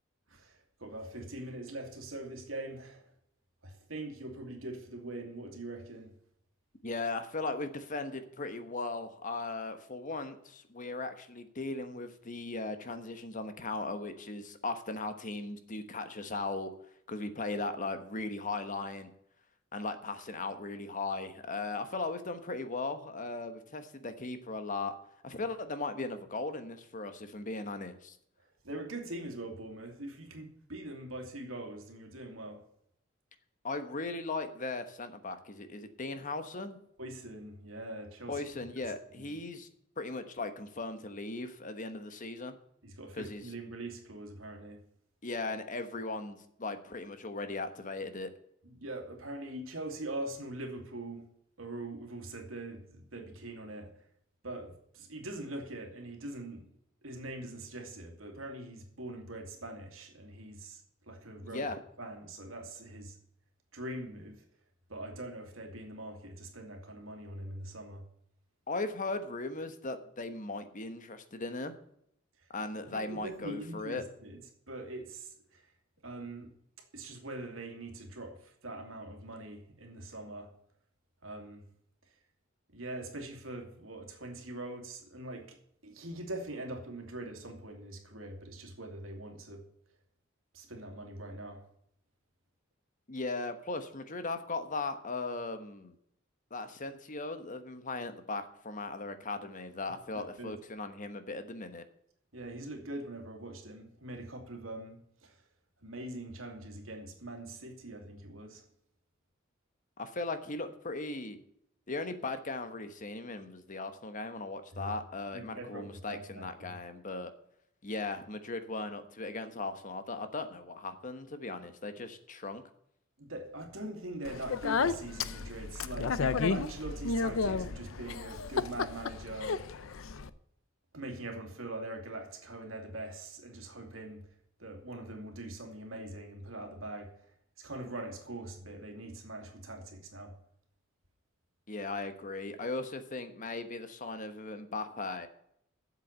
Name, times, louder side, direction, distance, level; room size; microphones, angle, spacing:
voice 1, 0.3-3.1 3.6-6.1 28.6-32.6 37.0-38.7 39.2-39.3 42.8-44.8 48.6-51.3 51.6-54.0 54.4-56.7 57.0-61.7 62.0-63.2 63.7-64.4 64.9-68.1 72.9-75.7 76.0-76.6 76.9-80.5 81.2-81.6 82.7-85.6 85.8-89.7 90.5-91.7 100.1-100.6 102.3-105.4 105.8-108.6 114.7-114.9 115.3-116.8 123.2-126.2 126.5-129.7 130.9-134.3 134.6-137.1 137.6-140.3, right 1 dB, 85° right, 2.5 m, -43 dB
voice 2, 6.8-16.7 17.1-19.1 19.7-24.9 25.2-28.2 33.6-36.8 38.3-39.7 40.0-42.5 43.1-43.5 45.2-48.3 61.4-61.8 68.7-71.8 72.5-74.0 93.1-95.9 96.5-101.8 110.0-111.4 111.9-117.3 117.8-122.6 141.7-145.3, left 3 dB, 40° left, 1.2 m, -38 dB
Speech, 124.3-130.3, left 4 dB, 85° left, 0.6 m, -32 dB
8.2 x 7.4 x 8.6 m
head